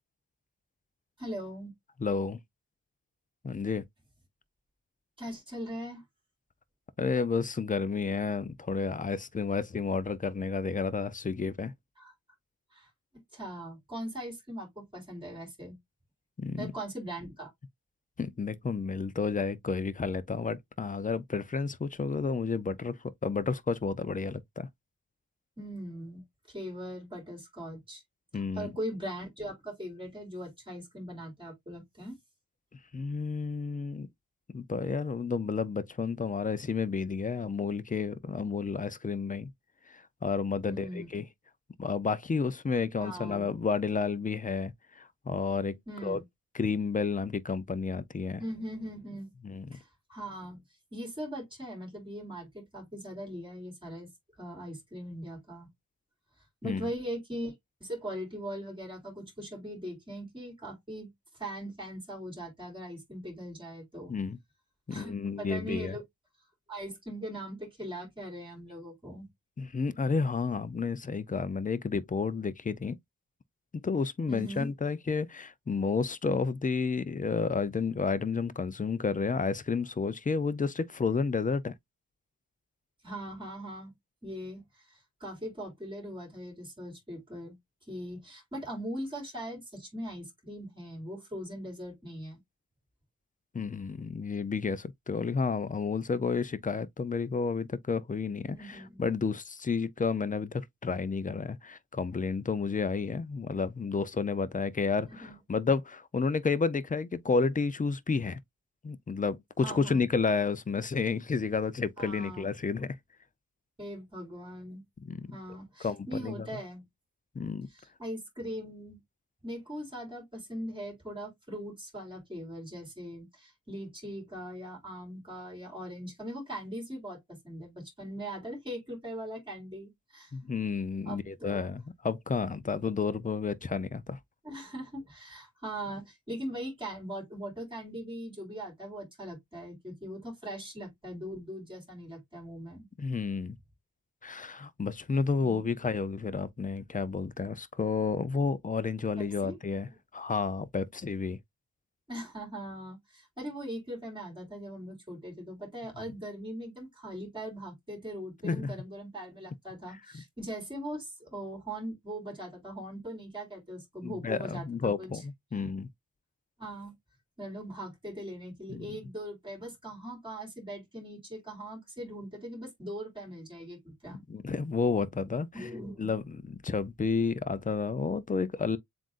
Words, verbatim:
Hello. Hello. हाँ जी। क्या चल रहा है? अरे बस गर्मी है, थोड़े आइसक्रीम वाइसक्रीम ऑर्डर करने का देख रहा था स्विगी पे। अच्छा। कौन सा आइसक्रीम आपको पसंद है वैसे? मतलब हम्म, कौन से ब्रांड का? देखो मिल तो जाए कोई भी खा लेता हूँ, बट अगर प्रेफरेंस पूछोगे तो मुझे बटर बटर स्कॉच बहुत बढ़िया लगता है। हम्म फ्लेवर बटर स्कॉच। और हम्म। कोई ब्रांड जो आपका फेवरेट है, जो अच्छा आइसक्रीम बनाता है आपको लगता है? हम्म, पर यार वो तो मतलब बचपन तो हमारा इसी में बीत गया है, अमूल के अमूल आइसक्रीम में ही, और मदर डेयरी हम्म। की। बा- बाकी उसमें कौन सा नाम है, हाँ। वाडीलाल भी है, और एक हम्म क्रीम बेल नाम की कंपनी आती है। हम्म हम्म हम्म हम्म। हम्म। हाँ, ये सब अच्छा है। मतलब ये मार्केट काफी ज्यादा लिया है ये सारा इस- अ, आइसक्रीम इंडिया का। बट हम्म। वही है कि जैसे क्वालिटी वॉल वगैरह का कुछ कुछ अभी देखे हैं कि काफी फैन फैन सा हो जाता है अगर आइसक्रीम पिघल जाए तो। हम्म। हम्म, ये पता नहीं भी ये है। लोग आइसक्रीम के नाम पे खिला क्या रहे हैं हम लोगों को। हम्म, अरे हाँ आपने सही कहा, मैंने एक रिपोर्ट देखी थी, तो उसमें हम्म मेंशन था कि most of the item item जो हम कंज्यूम कर रहे हैं आइसक्रीम सोच के, वो जस्ट एक फ्रोजन डेजर्ट है। हाँ हाँ हाँ। ये काफी पॉपुलर हुआ था ये रिसर्च पेपर कि बट अमूल का शायद सच में आइसक्रीम है, वो फ्रोजन डेजर्ट नहीं है। हम्म, ये भी कह सकते हो, लेकिन हाँ अमूल से कोई शिकायत तो मेरे को अभी तक हुई नहीं है। हम्म बट दूसरी चीज़ का मैंने अभी तक ट्राई नहीं करा है। कंप्लेंट तो मुझे आई है, मतलब दोस्तों ने बताया कि यार, हम्म। मतलब उन्होंने कई बार देखा है कि क्वालिटी इश्यूज भी हैं, मतलब कुछ हाँ कुछ हाँ निकला है उसमें से किसी का तो छिपकली निकला हाँ। सीधे। हे भगवान। हम्म, तो हाँ, नहीं कंपनी का होता तो। है। हम्म। आइसक्रीम मेरे को ज्यादा पसंद है थोड़ा फ्रूट्स वाला फ्लेवर, जैसे लीची का या आम का या ऑरेंज का। मेरे को कैंडीज भी बहुत पसंद है। बचपन में आता था एक रुपए वाला कैंडी। हम्म, अब ये तो तो है। अब कहाँ आता, अब तो दो रुपये में भी अच्छा नहीं आता। हाँ, लेकिन वही कैन वाटर कैंडी भी जो भी आता है वो अच्छा लगता है, क्योंकि वो तो फ्रेश लगता है, दूध दूध जैसा नहीं लगता है मुंह में। हम्म। बचपन में तो वो भी खाई होगी फिर आपने, क्या बोलते हैं उसको, वो ऑरेंज वाली जो पेप्सी। आती है। हाँ पेप्सी भी। हाँ। अरे वो एक रुपए में आता था जब हम लोग छोटे थे, तो पता है, और गर्मी में एकदम खाली पैर भागते थे रोड पे, एकदम गरम गरम पैर में लगता था। जैसे वो हॉर्न वो बजाता था, हॉर्न तो नहीं, क्या कहते हैं उसको, भोपू बजाता था भोपो। कुछ। हम्म। हाँ। तो हम लोग भागते थे लेने के लिए, एक दो रुपए बस, कहाँ कहाँ से बेड के नीचे कहाँ से ढूंढते थे कि बस दो रुपए मिल जाएगा, एक रुपया। वो होता था, मतलब जब भी आता था वो तो एक अलग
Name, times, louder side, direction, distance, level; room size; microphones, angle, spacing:
voice 1, 1.2-1.7 5.2-6.0 12.0-12.1 12.7-12.9 13.3-15.8 16.6-17.5 25.6-26.2 26.5-28.0 28.3-32.1 40.6-41.2 43.0-43.5 45.9-46.2 48.4-49.3 49.7-50.6 50.9-54.1 54.4-55.7 56.6-57.5 57.8-61.1 61.4-64.1 64.9-66.0 66.7-69.3 74.3-74.7 83.0-83.9 84.2-87.5 87.9-92.4 98.5-99.0 105.2-105.4 109.6-110.0 112.0-112.5 113.8-114.8 115.3-116.8 117.7-119.0 119.4-130.3 131.0-131.7 134.4-142.9 149.2-149.6 152.1-165.2 165.5-165.7 166.6-166.9 167.4-174.2 174.9-176.2, equal, 15° right, 2.9 m, -40 dB
voice 2, 2.0-2.4 3.4-3.8 7.0-11.7 16.4-16.7 18.2-24.7 28.3-28.7 32.9-34.1 34.5-39.5 39.9-41.2 41.8-45.8 46.0-46.2 46.5-48.4 49.4-49.8 56.6-56.9 64.1-64.4 64.9-66.0 69.6-73.0 73.7-81.7 93.5-108.4 108.8-113.0 115.0-115.3 115.8-116.5 117.4-117.7 130.3-134.2 143.0-143.6 144.2-151.4 158.4-158.7 160.1-160.2 164.0-165.9 168.7-169.0 174.3-175.5 176.0-178.8, left 5 dB, 25° left, 0.4 m, -31 dB
7.4 x 2.5 x 2.4 m
wide cardioid pair, 115°, 34 cm